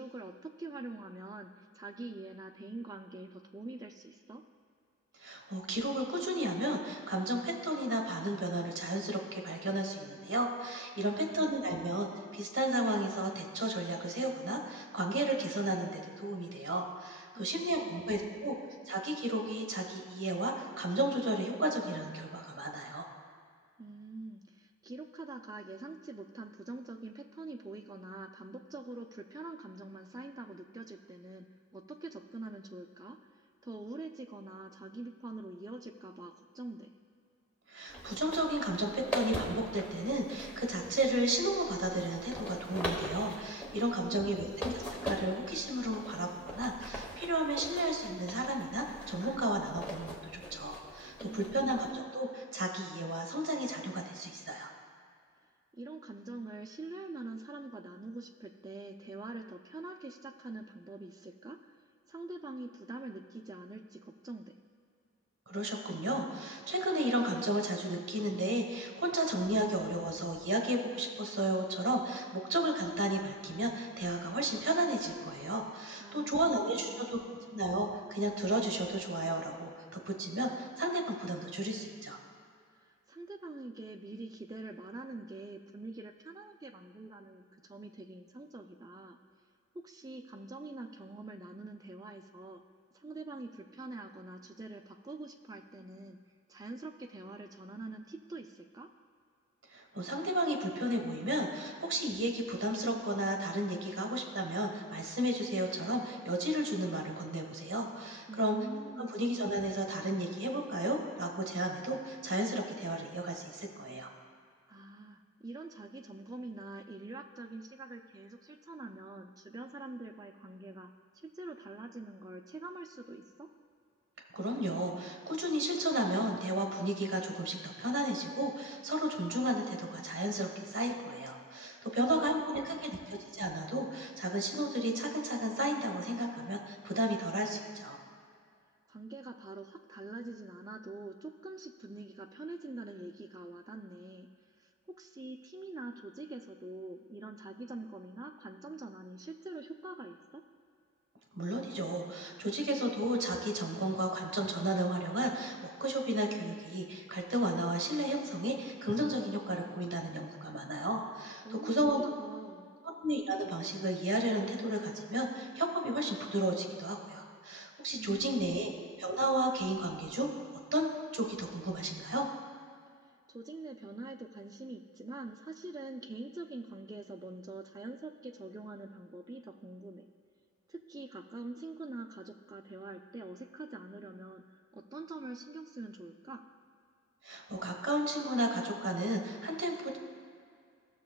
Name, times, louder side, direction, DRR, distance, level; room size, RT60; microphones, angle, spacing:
voice 1, 0.0-4.4 11.0-11.8 17.3-17.5 17.8-18.4 23.8-31.5 31.7-33.2 33.6-36.9 44.0-44.5 51.2-51.9 55.7-61.7 62.1-64.5 76.0-76.3 76.7-77.4 82.8-89.2 89.8-92.6 92.9-96.2 96.5-98.9 108.3-109.1 114.7-120.9 121.2-123.5 132.0-132.1 132.6-133.0 138.9-144.3 144.6-144.7 145.0-150.4 161.4-162.7 167.9-168.4 173.3-180.0 180.7-186.4, right 2 dB, 20° right, 4 dB, 0.4 m, -45 dB
voice 2, 5.2-18.6 18.8-23.1 37.7-54.7 65.5-77.2 77.5-82.2 99.7-108.6 109.0-114.1 124.3-138.0 151.3-162.0 163.0-168.7 169.0-170.3 170.7-172.3 187.2-190.0, right 1 dB, 60° right, 1 dB, 1.2 m, -33 dB
sound 1, 37.9-51.9, equal, 10° left, 1.0 m, -42 dB
16.5 x 6.6 x 2.3 m, 2.2 s
head